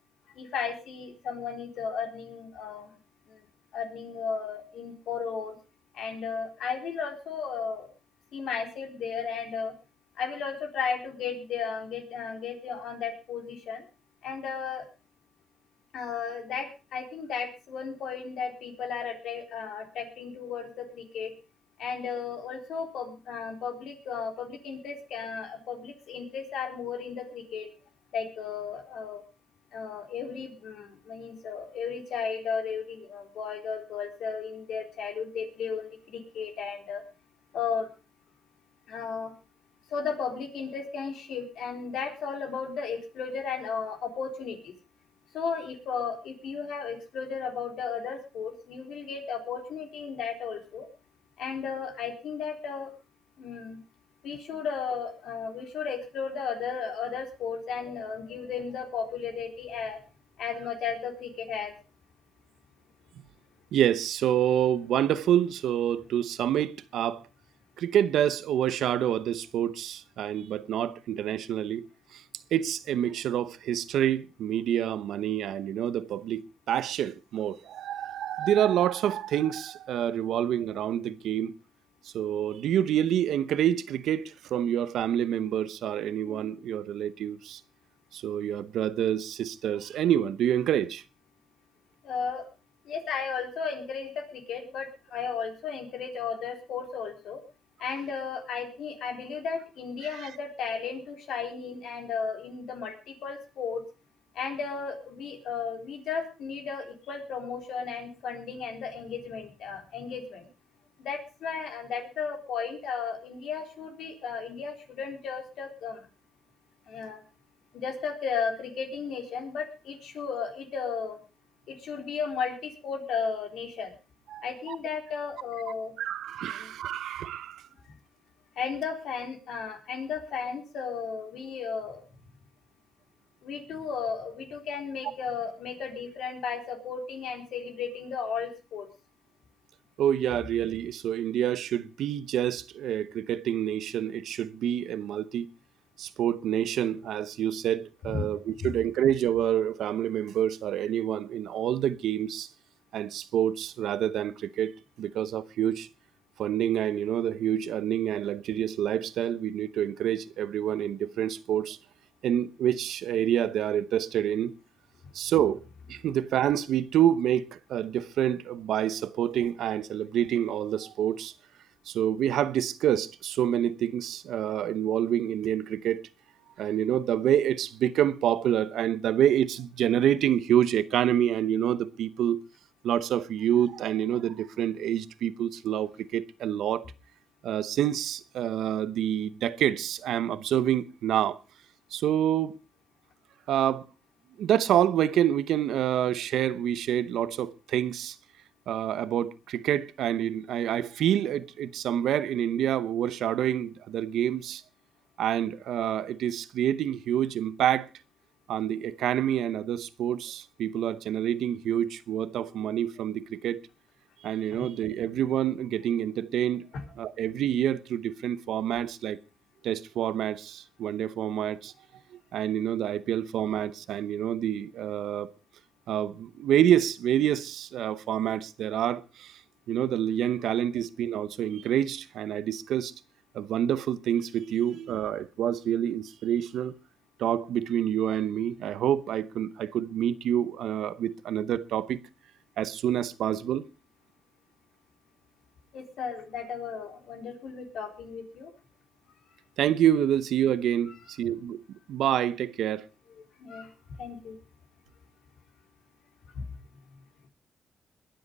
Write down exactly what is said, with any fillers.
If I see someone is uh, earning uh, mm, earning uh, in crores, and uh, I will also uh, see myself there, and uh, I will also try to get the, get uh, get on that position. And uh, uh, that I think that's one point that people are attract, uh, attracting towards the cricket. And uh, also pub, uh, public uh, public interest uh, public's interests are more in the cricket, like uh, uh, uh, every um, means uh, every child or every uh, boy or girls uh, in their childhood they play only cricket. And uh, uh, uh, so the public interest can shift, and that's all about the exposure and uh, opportunities. So if uh, if you have exposure about the other sports, you will get opportunity in that also. And uh, I think that uh, mm, we should uh, uh, we should explore the other other sports and uh, give them the popularity as, as much as the cricket has. Yes, so wonderful. So to sum it up, cricket does overshadow other sports, and but not internationally. It's a mixture of history, media, money, and you know the public passion more. There are lots of things uh, revolving around the game. So, do you really encourage cricket from your family members or anyone, your relatives? So, your brothers, sisters, anyone? Do you encourage? Uh, yes, I also encourage the cricket, but I also encourage other sports also. And uh, I think I believe that India has a talent to shine in and uh, in the multiple sports. And uh, we uh, we just need uh, equal promotion and funding and the engagement uh, engagement. That's my uh, that's the point. Uh, India should be uh, India shouldn't just uh, um, uh, just a cr- cricketing nation, but it should uh, it uh, it should be a multi-sport uh, nation. I think that uh, uh, and the fan uh, and the fans uh, we uh, we too uh, we too can make uh, make a difference by supporting and celebrating the all sports. Oh, yeah, really. So, India should be just a cricketing nation. It should be a multi sport nation. As you said, uh, we should encourage our family members or anyone in all the games and sports rather than cricket because of huge funding and you know the huge earning and luxurious lifestyle. We need to encourage everyone in different sports in which area they are interested in. So, the fans, we too make a different by supporting and celebrating all the sports. So, we have discussed so many things uh, involving Indian cricket, and you know the way it's become popular and the way it's generating huge economy, and you know the people, lots of youth, and you know the different aged peoples love cricket a lot. Uh, since uh, the decades I'm observing now. So uh, that's all we can we can uh, share. We shared lots of things uh, about cricket, and in, I, I feel it, it's somewhere in India overshadowing other games, and uh, it is creating huge impact on the economy and other sports. People are generating huge worth of money from the cricket, and you know the everyone getting entertained uh, every year through different formats like test formats, one day formats, and you know the I P L formats, and you know the uh, uh, various various uh, formats there are. You know the young talent is being also encouraged, and I discussed uh, wonderful things with you. Uh, it was really inspirational talk between you and me. I hope I could I could meet you uh, with another topic as soon as possible. Yes, sir. That was wonderful with talking with you. Thank you. We will see you again. See you. Bye. Take care. Yes, thank you.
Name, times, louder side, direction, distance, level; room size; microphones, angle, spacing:
voice 1, 0.4-2.9 3.3-3.4 3.7-5.6 5.9-7.9 8.3-9.7 10.2-13.8 14.2-14.8 15.9-21.3 21.8-27.7 28.1-29.2 29.7-37.0 37.5-37.9 38.9-39.3 39.9-44.7 45.3-50.9 51.4-52.9 53.4-53.8 54.2-60.0 60.4-61.7 92.0-92.5 92.9-97.4 97.8-103.8 104.4-110.4 111.0-116.1 116.9-117.2 117.7-121.2 121.7-123.9 124.4-125.9 126.5-126.7 128.6-132.0 133.4-138.9 148.1-148.2 148.6-148.7 214.5-214.6 245.7-248.5 250.9-251.0 253.1-254.4 256.4-256.5, left 6 dB, 80° left, 3.9 m, -34 dB
voice 2, 63.7-67.2 67.8-71.9 72.1-72.2 72.5-81.5 82.0-87.6 88.1-91.0 124.3-124.8 126.0-127.7 140.0-145.5 146.0-152.5 152.9-154.7 155.0-155.9 156.4-161.8 162.2-164.5 165.1-165.6 165.9-171.3 171.9-176.0 176.6-182.4 182.8-186.9 187.4-191.4 191.9-192.6 193.5-193.9 194.4-198.2 198.7-204.6 205.2-207.9 208.5-213.6 214.2-216.7 217.0-219.2 219.6-221.7 222.3-225.3 225.9-229.4 229.7-232.9 233.3-236.7 237.2-242.0 242.6-243.6 249.6-252.9, right 10 dB, 85° right, 0.8 m, -27 dB
22.0 x 7.9 x 5.3 m
cardioid pair, 85°, 0 cm